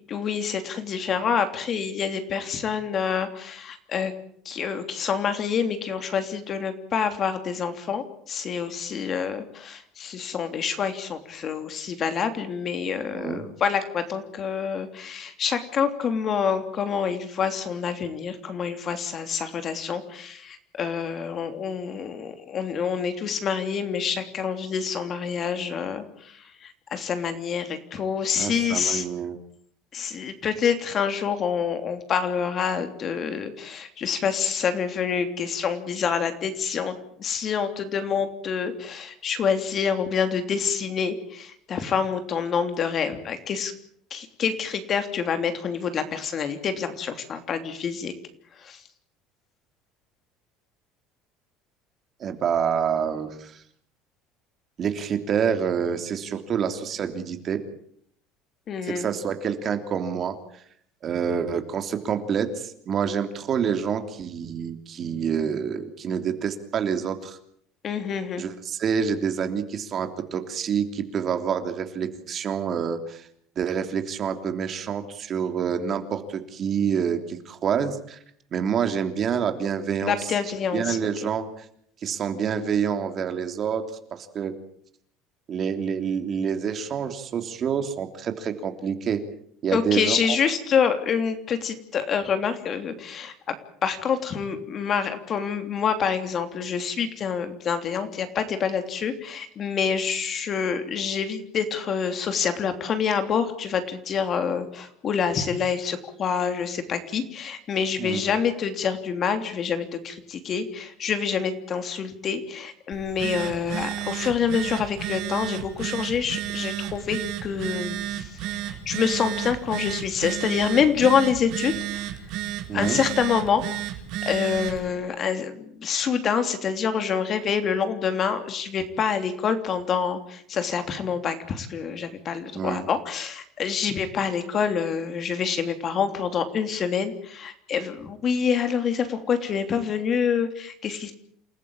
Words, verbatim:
Oui, c'est très différent. Après, il y a des personnes euh, euh, qui, euh, qui sont mariées mais qui ont choisi de ne pas avoir des enfants. C'est aussi, euh, ce sont des choix qui sont tous aussi valables. Mais euh, voilà quoi. Donc, euh, chacun comment comment il voit son avenir, comment il voit sa, sa relation. Euh, on, on- on est tous mariés, mais chacun vit son mariage euh, à sa manière et tout. à Si, sa manière. si peut-être un jour on, on parlera de, je sais pas si ça m'est venu une question bizarre à la tête, si on, si on te demande de choisir ou bien de dessiner ta femme ou ton homme de rêve, qu'est-ce, quels critères tu vas mettre au niveau de la personnalité, bien sûr, je parle pas du physique. Eh ben, les critères, euh, c'est surtout la sociabilité. C'est que ça Mhm. soit quelqu'un comme moi, euh, qu'on se complète. Moi, j'aime trop les gens qui, qui, euh, qui ne détestent pas les autres. Je Mhm. sais, j'ai des amis qui sont un peu toxiques, qui peuvent avoir des réflexions, euh, des réflexions un peu méchantes sur euh, n'importe qui euh, qu'ils croisent. Mais moi, j'aime bien la La bienveillance. J'aime bien bienveillance, les ok. gens qui sont bienveillants envers les autres parce que les, les, les échanges sociaux sont très, très compliqués. Il y a Ok, des j'ai gens, juste euh, une petite euh, remarque. euh, ah, Par contre, m- ma- pour m- moi, par exemple, je suis bien bienveillante, il n'y a pas de débat là-dessus, mais je j'évite d'être euh, sociable. À premier abord, tu vas te dire, euh, oula, celle-là, elle se croit, je sais pas qui, mais je vais Mhm. jamais te dire du mal, je vais jamais te critiquer, je vais jamais t'insulter, mais euh, au fur et à mesure avec le temps, j'ai beaucoup changé. Je- J'ai trouvé que je me sens bien quand je suis seule. C'est-à-dire, même durant les études, à un Oui. certain moment, euh, un- soudain, c'est-à-dire, je me réveille le lendemain, je vais pas à l'école pendant, ça c'est après mon bac parce que j'avais pas le droit Oui. avant. J'y vais pas à l'école, euh, je vais chez mes parents pendant une semaine. Et, oui, alors Isa, pourquoi tu n'es pas venue? Qu'est-ce qui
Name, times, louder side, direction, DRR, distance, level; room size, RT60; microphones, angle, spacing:
voice 1, 0.1-4.1 4.4-29.0 29.9-43.7 44.1-48.1 48.6-48.8 58.7-59.1 67.8-68.4 80.0-81.3 89.7-93.6 93.8-122.1 122.7-123.6 124.2-141.1, left 7 dB, 40° left, 8 dB, 3.2 m, -27 dB
voice 2, 13.1-13.4 28.4-29.4 52.2-53.6 54.8-57.6 58.8-60.6 61.0-67.4 68.4-73.3 73.5-78.2 78.5-81.6 82.0-83.8 84.1-84.5 85.5-89.2 89.6-90.4 108.0-108.2 122.7-123.0 132.5-132.8, right 7 dB, 40° right, 7 dB, 3.2 m, -27 dB
Telephone, 112.9-124.9, right 12 dB, 70° right, 4.8 m, -32 dB
28.0 x 14.5 x 8.9 m, 0.68 s
cardioid pair, 125°, 0 cm